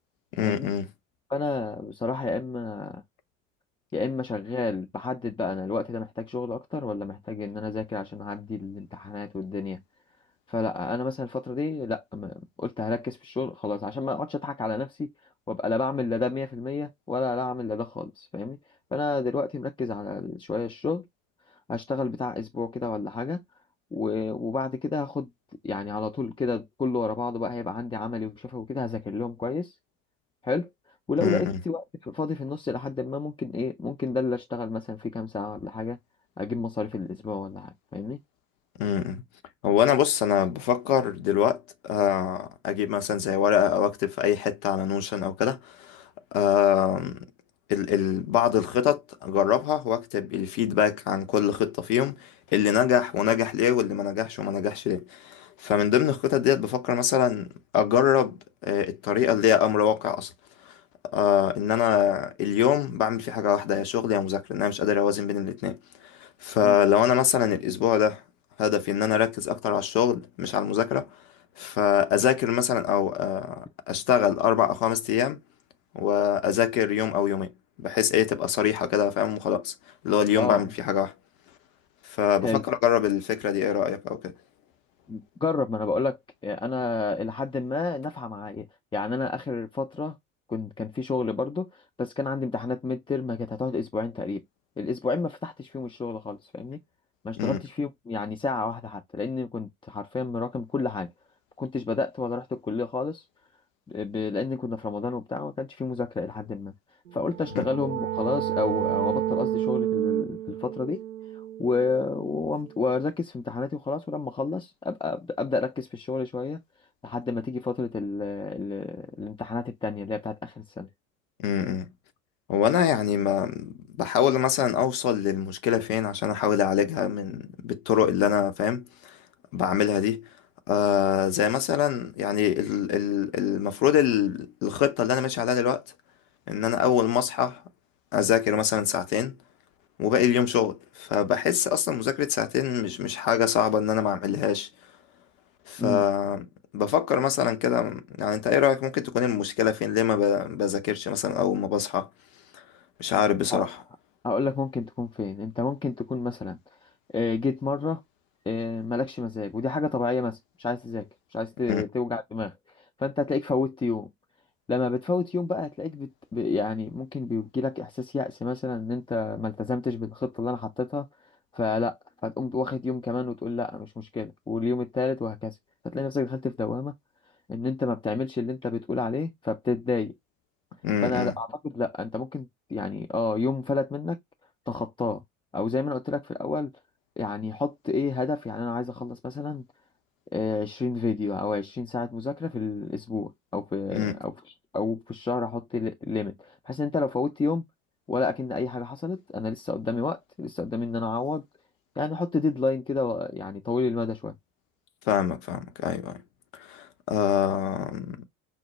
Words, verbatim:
امم. فانا بصراحه يا اما يا اما شغال بحدد بقى انا الوقت ده محتاج شغل اكتر ولا محتاج ان انا اذاكر عشان اعدي الامتحانات والدنيا. فلا انا مثلا الفتره دي لا ما- قلت هركز في الشغل خلاص عشان ما اقعدش اضحك على نفسي وابقى لا بعمل لا ده مية في المية ولا لا اعمل لا ده خالص فاهمني. فانا دلوقتي مركز على ال- شويه الشغل. هشتغل بتاع اسبوع كده ولا حاجه و- وبعد كده هاخد يعني على طول كده كله ورا بعضه بقى هيبقى عندي عملي وشفوي وكده هذاكر لهم كويس. حلو. ولو لقيت امم. وقت فاضي في النص لحد ما ممكن ايه ممكن ده اللي اشتغل مثلا في كام ساعه ولا حاجه اجيب مصاريف الاسبوع ولا حاجه فاهمني. امم. هو انا بص، انا بفكر دلوقت آه، اجيب مثلا زي ورقة او اكتب في اي حتة على نوشن او كده. آه، ال ال بعض الخطط اجربها واكتب الفيدباك عن كل خطة فيهم، اللي نجح ونجح ليه واللي ما نجحش وما نجحش ليه. فمن ضمن الخطط ديت بفكر مثلا اجرب آه، الطريقة اللي هي امر واقع اصلا. آه، ان انا اليوم بعمل فيه حاجة واحدة، يا شغل يا مذاكرة، ان انا مش قادر اوازن بين الاتنين. مم. فلو انا مثلا الاسبوع ده هدفي ان انا اركز اكتر على الشغل مش على المذاكرة، فاذاكر مثلا او آه، اشتغل اربع او خمس ايام واذاكر يوم او يومين، بحيث ايه تبقى صريحة كده فاهم وخلاص، اللي هو اليوم بعمل اه فيه حاجة واحدة. حلو. فبفكر اجرب الفكرة دي، ايه رأيك او كده؟ جرب ما انا بقول لك انا الى حد ما نافعه معايا يعني انا اخر فتره كنت كان في شغل برضو بس كان عندي امتحانات ميد ترم كانت هتقعد اسبوعين تقريبا. الاسبوعين ما فتحتش فيهم الشغل خالص فاهمني. ما امم. اشتغلتش فيهم يعني ساعه واحده حتى لان كنت حرفيا مراكم كل حاجه. ما كنتش بدات ولا رحت الكليه خالص ب... لان كنا في رمضان وبتاع وما كانش في مذاكره الى حد ما. فقلت اشتغلهم وخلاص او او ابطل قصدي شغل في ال- في الفتره دي و... وأمت- واركز في امتحاناتي وخلاص ولما اخلص ابقى ابدا أبدأ اركز في الشغل شويه لحد ما تيجي فتره ال... ال... الامتحانات التانية اللي هي بتاعت اخر السنه. امم. هو انا يعني ما بحاول مثلا اوصل للمشكلة فين عشان احاول اعالجها من بالطرق اللي انا فاهم بعملها دي. آه زي مثلا يعني ال- ال- المفروض ال- الخطة اللي أنا ماشي عليها دلوقتي إن أنا أول ما أصحى أذاكر مثلا ساعتين وباقي اليوم شغل. فبحس أصلا مذاكرة ساعتين مش مش حاجة صعبة إن أنا معملهاش. امم فبفكر مثلا كده، يعني أنت إيه رأيك ممكن تكون المشكلة فين؟ ليه ما ب- بذاكرش مثلا أول ما بصحى؟ مش عارف بصراحة. هقول لك ممكن تكون فين. انت ممكن تكون مثلا آه، جيت مره آه، مالكش مزاج ودي حاجه طبيعيه مثلا مش عايز تذاكر مش عايز ت- مم. توجع دماغك. فانت هتلاقيك فوتت يوم. لما بتفوت يوم بقى هتلاقيك بت... ب- يعني ممكن بيجيلك احساس يأس مثلا ان انت ما التزمتش بالخطه اللي انا حطيتها. فلا فتقوم واخد يوم كمان وتقول لا مش مشكله واليوم التالت وهكذا فتلاقي نفسك دخلت في دوامه ان انت ما بتعملش اللي انت بتقول عليه فبتتضايق. فانا لا مم. اعتقد لا انت ممكن يعني اه يوم فلت منك تخطاه. او زي ما انا قلت لك في الاول يعني حط ايه هدف يعني انا عايز اخلص مثلا آه، عشرين فيديو او عشرين ساعة مذاكرة في الاسبوع او في مم. او في او في الشهر احط ليميت بحيث ان انت لو فوتت يوم ولا اكن اي حاجة حصلت انا لسه قدامي وقت لسه قدامي ان انا اعوض. يعني حط ديدلاين كده و- يعني طويل المدى شوية. فاهمك فاهمك، أيوه أيوه. آه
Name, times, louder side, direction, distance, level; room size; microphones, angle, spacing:
voice 1, 0.3-0.9 31.2-31.6 38.8-39.2 39.6-46.0 46.3-47.2 47.7-57.5 57.7-60.3 61.1-65.8 66.4-68.2 68.6-71.1 71.6-75.4 75.9-77.5 77.8-79.7 80.0-81.1 82.2-84.3 97.4-97.6 107.5-107.6 121.4-121.9 122.5-128.8 129.5-130.3 130.7-135.8 136.5-137.6 138.1-139.3 140.0-144.7 145.7-146.5 146.7-152.1 153.0-153.7 161.7-161.8 180.8-181.3 193.9-194.2 205.1-206.2 206.7-208.2, left 10 dB, 65° left, 0.8 m, -24 dB
voice 2, 1.3-3.0 3.9-9.8 10.5-15.1 15.5-18.6 18.9-21.1 21.7-23.4 23.9-25.3 25.6-29.7 30.4-30.7 31.1-36.0 36.4-38.2 66.6-66.8 80.4-80.7 82.4-82.6 85.1-86.2 86.4-88.7 88.9-90.2 90.5-94.4 94.8-96.8 97.2-101.1 101.6-103.2 103.9-106.7 107.1-111.0 111.6-116.6 117.0-120.9 145.8-146.0 153.5-153.7 154.2-158.0 158.5-164.1 164.7-171.1 171.5-175.6 175.8-176.9 177.5-180.1 181.0-184.2 184.7-185.2 185.5-186.7 187.2-189.6 190.3-197.6 198.1-201.4 202.0-204.3, left 4 dB, 15° left, 0.4 m, -30 dB
sound 1, 107.2-112.8, right 12 dB, 85° right, 0.6 m, -30 dB
5.5 x 2.1 x 2.9 m
hypercardioid pair, 65°, 40 cm